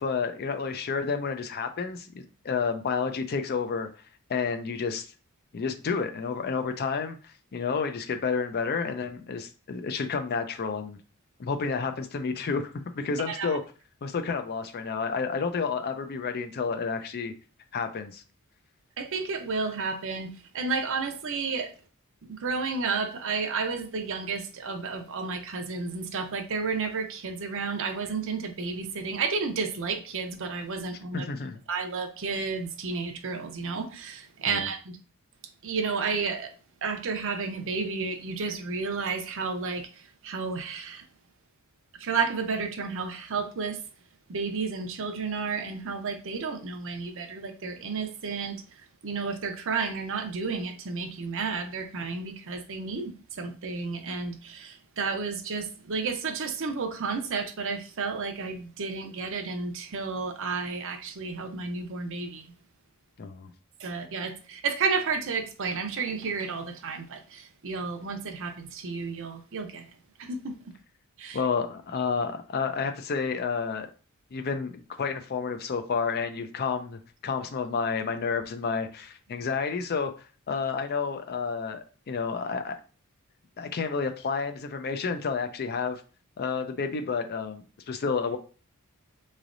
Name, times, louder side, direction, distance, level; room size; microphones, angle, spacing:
voice 1, 0.0-3.9 4.3-5.1 5.5-7.2 7.5-11.0 11.4-12.7 13.0-13.6 14.0-17.3 17.7-18.2 31.1-31.6 34.5-34.7 63.2-63.5 71.3-73.9 74.3-80.1 80.5-82.8 83.6-86.0 86.4-88.4, left 5 dB, 45° left, 0.4 m, -30 dB
voice 2, 13.3-13.6 19.0-21.7 22.2-31.3 31.7-34.9 35.6-36.5 36.8-41.0 42.0-43.8 44.3-48.6 49.0-62.5 63.8-69.8 70.2-70.5 71.2-71.4, right 4 dB, 60° right, 0.6 m, -32 dB
3.9 x 3.2 x 2.5 m
head